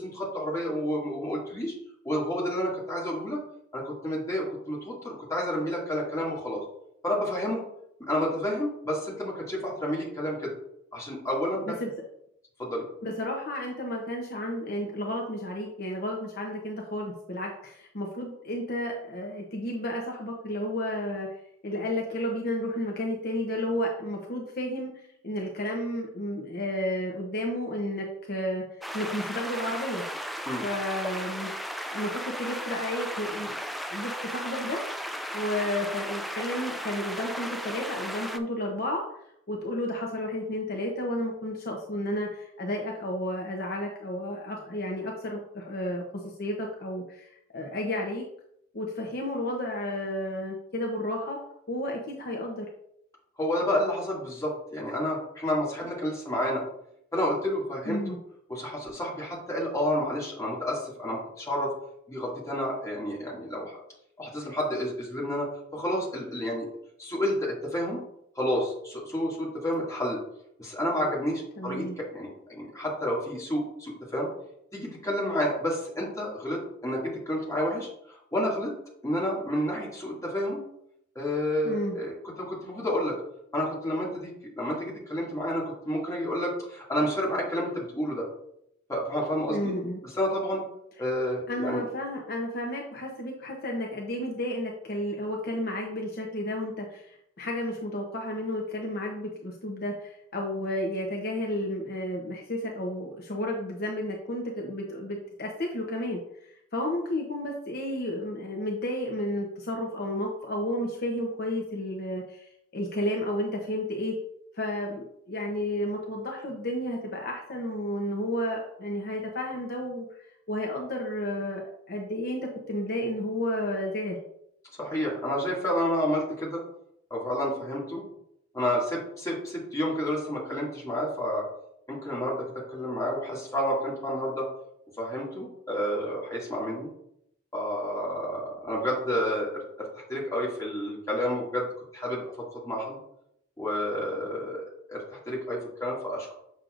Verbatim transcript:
خدت عربية و وما قُلتليش، وهو ده اللي أنا كنت عايز أقوله لك، أنا كنت متضايق وكنت متوتر وكنت عايز أرمي لك كلا كلام وخلاص، فأنا بافهّمه أنا متفهّم بس أنت ما كانش ينفع ترمي لي الكلام كده، عشان أولًا بس بس اتفضلي. بصراحة أنت ما كانش عن أنت الغلط مش عليك، يعني الغلط مش عندك أنت خالص، بالعكس المفروض أنت آآ تجيب بقى صاحبك اللي هو اللي قال لك يالّا بينا نروح المكان التاني ده، اللي هو المفروض فاهم إن الكلام م آآ قدّامه إنك آه، إنك مش هتاخده بالعربية، ف إمم. آمم المفروض كنت بس بقى إيه ت جبت صاحبك ده وت الكلام كان قدّامكم أنتم التلاتة قدّامكم أنتم الأربعة وتقول له ده حصل واحد، اتنين، تلاتة وأنا ما كنتش أقصد إن أنا أضايقك أو أزعّلك أو أخ يعني أكسر آآ خصوصيتك أو أ آجي عليك، وتفهّمه الوضع آه، كده بالراحة، وهو أكيد هيقدّر. هو ده بقى اللي حصل بالضبط، يعني أنا إحنا أمّا صاحبنا كان لسه معانا، فأنا قُلت له وفهّمته إمم. وصح صاحبي حتى قال آه معلش أنا متأسف، أنا ما كنتش أعرف، دي غلطتي أنا، يعني يعني لو ح لو هتظلم حد اظ اظلمني أنا، فخلاص ال ال يعني سوء الت التفاهم خلاص، س سوء سوء التفاهم اتحل، بس أنا ما عجبنيش طريقة تمام. ك يعني يعني حتى لو في سوء سوء تفاهم تيجي تتكلم معانا، بس أنت غلطت إنك جيت اتكلمت معايا وِحِش، وأنا غلطت إن أنا من ناحية سوء التفاهم آآ، إمم. آآ كنت كنت المفروض أقول لك، أنا كنت لمّا أنت تيجي لمّا أنت جيت اتكلمت معايا أنا كنت ممكن آجي أقول لك أنا مش فارق معايا الكلام اللي أنت بتقوله ده، ف فا فاهمة قصدي؟ إمم. إمم. بس أنا طبعًا آآ، أنا يعني فاه أنا فاهماك وحاسة بيك وحاسة إنك قد إيه متضايق إنك كل هو اتكلم معاك بالشكل ده وأنت حاجة مش متوقعها منه يتكلم معاك بالأسلوب ده، أو يتجاهل آآ إحساسك أو شعورك بالذنب إنك كنت ك بت بتتأسف له كمان، فهو ممكن يكون بس إيه م متضايق من التصرُّف أو الموقف أو هو مش فاهم كويس ال الكلام أو أنت فهمت إيه، فم يعني لمّا توضّح له الدنيا هتبقى أحسن، وإن هو يعني هيتفهّم ده و وهيقدّر آه، قد إيه أنت كنت متضايق إن هو زعل. صحيح، أنا شايف فعلًا أنا عملت كده أو فعلًا فهمته، أنا سِبت سِبت سِبت يوم كده ولسه ما اتكلمتش معاه، فيمكن النهارده كده أتكلم معاه، وحاسس فعلًا لو اتكلمت معاه النهارده وفهّمته آآ، هيسمع منّي. فأنا بجد ار ارتحت لِك أوي في الكلام، وبجد كنت حابب أفضفض مع حد، وارتحت لِك أوي في الكلام، فأشكرِك.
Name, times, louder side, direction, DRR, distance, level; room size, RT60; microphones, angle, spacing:
voice 1, 0.0-1.7 2.0-3.4 3.7-6.6 7.0-7.6 8.1-10.5 10.9-11.7 12.6-12.9 30.5-30.6 53.4-56.6 57.1-58.0 58.5-61.7 62.1-63.8 64.2-65.5 65.7-66.7 67.0-68.0 68.4-70.2 70.6-74.3 74.7-78.8 79.0-80.6 81.1-83.1 83.5-88.2 88.9-89.8 90.2-90.6 91.0-91.8 124.8-126.6 127.1-128.0 128.5-131.4 131.9-134.5 135.0-136.9 137.5-141.7 141.9-142.3 142.6-143.0 143.6-146.4, equal, 15° left, -4 dB, 2.3 m, -30 dB
voice 2, 13.0-21.3 21.6-28.6 28.9-30.0 30.6-31.5 31.9-33.6 33.9-34.8 35.3-39.0 39.5-48.2 48.7-51.4 51.7-52.7 57.9-58.2 71.6-72.0 81.6-82.0 89.5-90.0 91.5-114.2 114.5-124.2, left 1 dB, 55° left, 0 dB, 0.9 m, -32 dB
sound 1, 28.8-38.4, equal, ahead, 0.3 m, -35 dB
7.4 x 6.4 x 2.6 m, 0.75 s
head